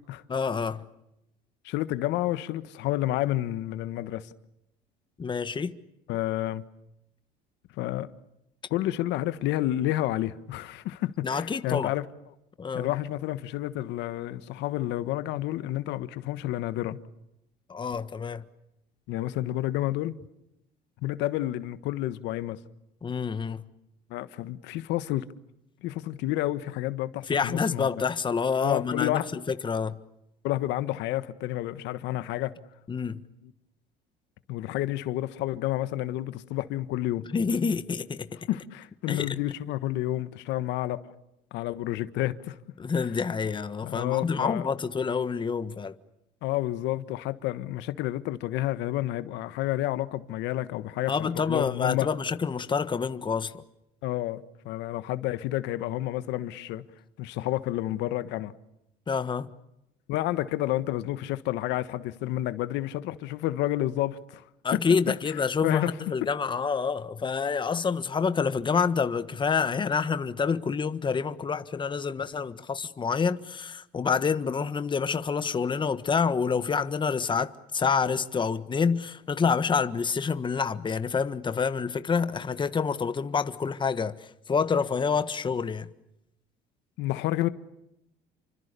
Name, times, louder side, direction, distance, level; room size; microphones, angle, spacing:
voice 1, 0.3-0.8 5.2-5.7 11.2-11.9 12.6-12.9 17.7-18.4 23.0-23.6 27.3-30.0 32.9-33.2 37.3-38.3 39.1-39.4 42.8-45.9 51.1-53.5 59.1-59.5 64.6-85.9, left 5 dB, 25° left, 1.4 m, -27 dB
voice 2, 1.6-4.3 6.1-6.6 7.8-8.1 8.7-12.0 12.7-17.0 19.1-20.2 21.0-22.6 24.1-25.2 25.8-27.9 28.6-29.3 30.4-32.5 33.4-33.5 34.5-37.2 38.5-41.1 41.5-42.6 43.8-44.7 46.4-52.1 54.0-56.8 57.2-58.5 60.1-64.4 65.6-66.1 87.0-87.5, left 15 dB, 80° left, 1.5 m, -30 dB
29.5 x 25.0 x 6.9 m
cardioid pair, 110°, 18 cm